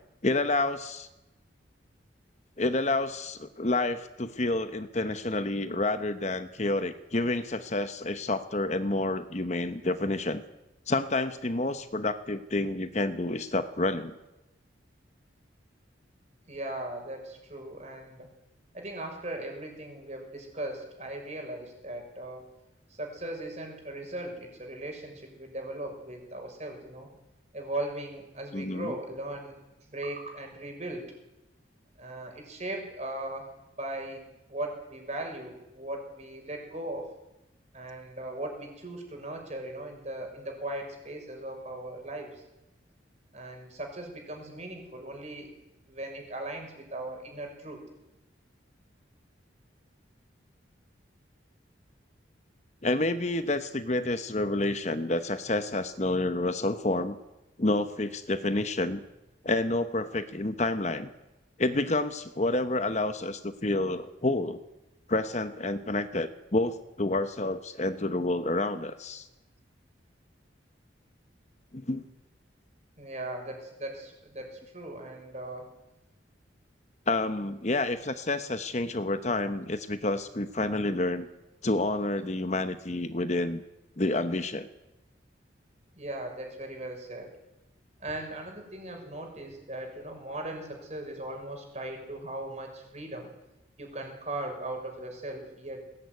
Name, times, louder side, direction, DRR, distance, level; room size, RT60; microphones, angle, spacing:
voice 1, 0.2-1.1 2.6-10.4 10.9-14.1 28.5-28.9 52.8-57.2 57.6-59.0 59.4-61.1 61.6-64.6 65.1-69.3 71.7-72.0 77.1-81.3 81.6-83.6 84.0-84.7, left 2 dB, 35° left, 10 dB, 0.9 m, -29 dB
voice 2, 16.5-18.3 18.7-22.5 22.9-27.1 27.5-29.5 29.9-31.0 32.0-33.5 33.8-34.2 34.5-37.1 37.7-42.4 43.3-45.5 45.9-47.8 73.0-75.7 86.0-87.3 88.0-93.3 93.8-95.9, right 1 dB, 35° right, 3 dB, 5.9 m, -38 dB
20.5 x 18.0 x 9.5 m, 0.97 s
head